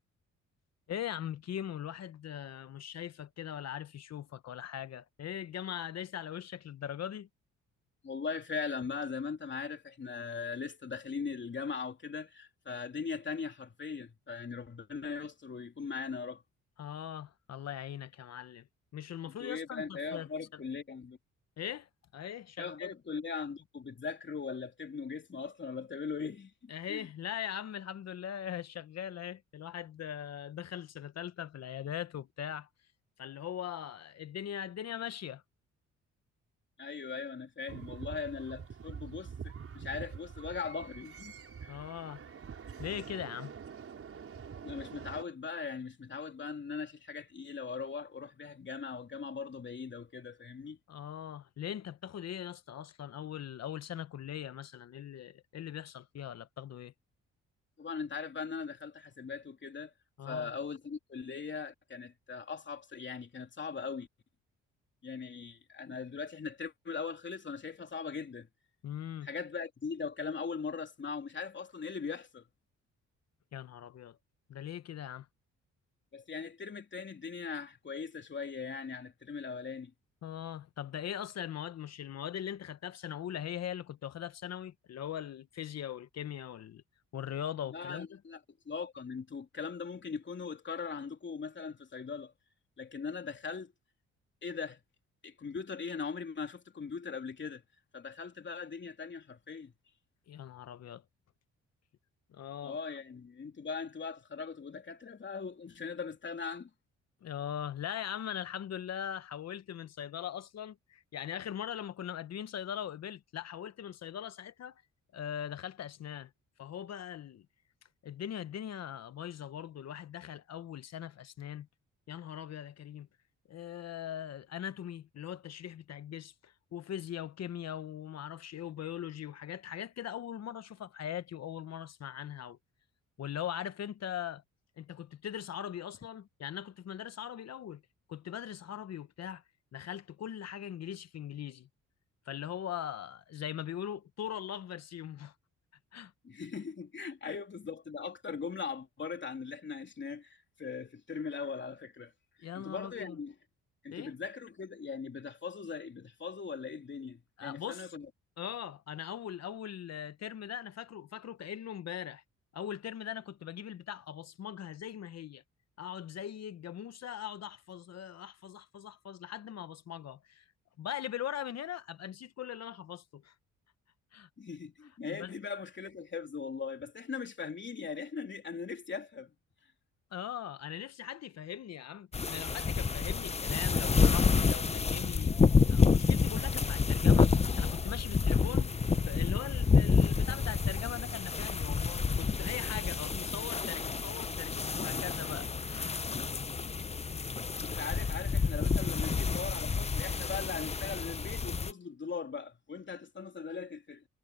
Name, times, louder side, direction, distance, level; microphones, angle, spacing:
voice 1, 0.9-7.3 16.8-18.7 18.9-20.6 21.6-22.9 26.7-32.7 33.2-35.4 41.7-42.2 42.8-43.5 50.9-56.9 60.2-60.5 68.8-69.3 73.5-74.2 74.5-75.3 80.2-86.8 87.1-88.2 100.3-101.0 102.3-102.8 107.2-114.8 115.1-116.3 116.6-117.5 118.0-121.7 122.1-123.1 123.5-132.6 133.2-134.4 134.8-137.8 138.1-139.4 139.7-141.7 142.3-145.3 145.9-146.1 147.2-147.3 152.4-153.2 153.9-154.1 157.4-157.9 158.4-162.2 162.5-165.4 165.8-170.4 170.8-173.3 174.1-174.3 175.1-175.3 180.1-185.4 185.7-196.1, left 10 dB, 60° left, 1.0 m, -40 dB
voice 2, 8.0-16.4 19.4-21.2 22.6-27.1 36.8-41.3 41.6-41.8 44.6-50.8 57.8-59.9 60.2-64.1 65.0-68.5 69.2-72.5 76.1-79.9 87.7-92.3 92.8-93.7 94.4-94.8 95.2-97.6 97.9-99.7 102.6-106.7 146.2-152.1 152.4-153.3 153.8-158.1 174.4-179.3 197.6-204.0, left 5 dB, 40° left, 3.2 m, -40 dB
sound 1, 37.7-45.2, right 7 dB, 50° right, 4.8 m, -46 dB
sound 2, 182.1-201.7, left 5 dB, 20° left, 0.6 m, -29 dB
cardioid pair, 90°, 30 cm